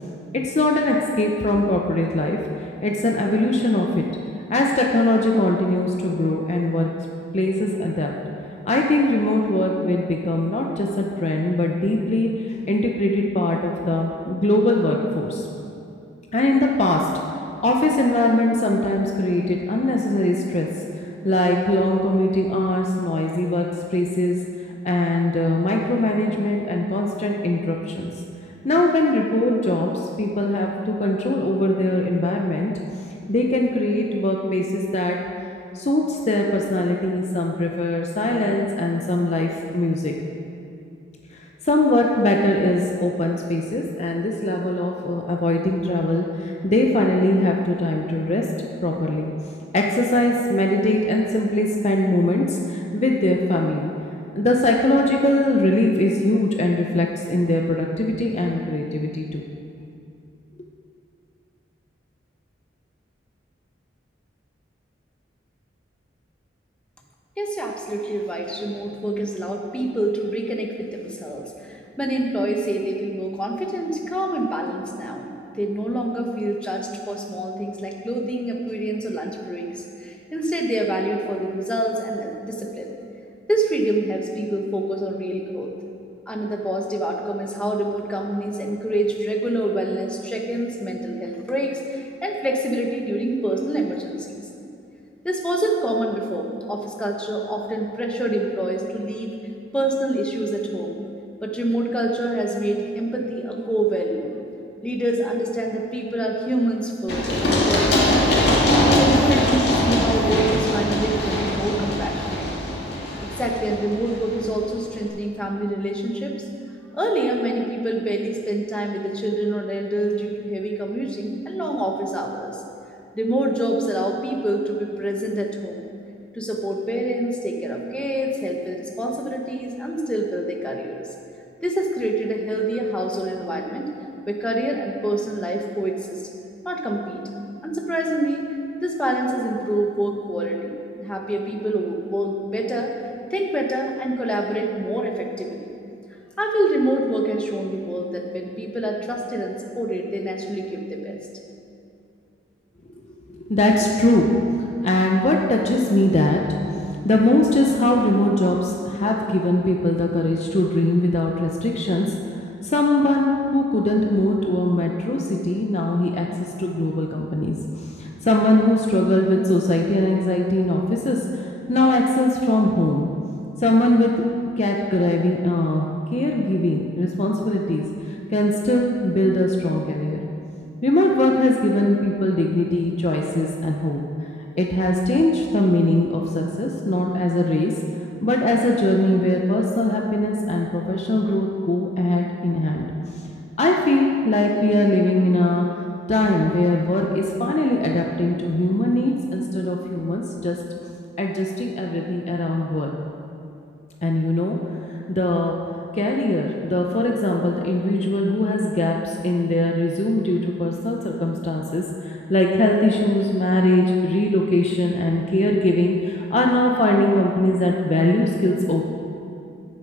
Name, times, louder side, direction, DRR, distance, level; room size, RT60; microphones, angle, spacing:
voice 1, 0.4-2.4 2.8-4.0 4.5-6.9 7.3-8.1 8.7-15.5 16.3-17.0 17.6-20.7 21.2-24.4 24.8-28.1 28.6-32.7 33.3-35.2 35.7-40.1 41.6-48.4 48.8-49.3 49.7-53.9 54.4-59.4 153.4-154.3 154.8-162.1 162.6-173.1 173.6-174.1 174.6-175.8 176.1-180.3 180.8-184.0 184.6-187.7 188.2-192.8 193.6-195.7 196.1-200.6 201.2-202.9 204.0-204.6 204.9-205.6 205.9-218.8, left 1 dB, 35° left, 1 dB, 0.7 m, -21 dB
voice 2, 67.4-82.9 83.5-85.7 86.3-94.4 95.2-99.3 99.7-101.0 101.4-104.4 104.8-108.4 108.8-112.5 113.2-116.4 116.9-122.6 123.1-125.8 126.3-131.0 131.6-133.9 134.3-136.2 136.6-137.2 137.6-138.5 138.8-143.0 143.3-145.7 146.4-151.2, right 1 dB, 5° left, 0 dB, 1.1 m, -26 dB
Run, 107.1-114.7, left 1 dB, 60° left, 2.3 m, -21 dB
16.0 x 7.3 x 4.7 m, 2.6 s
head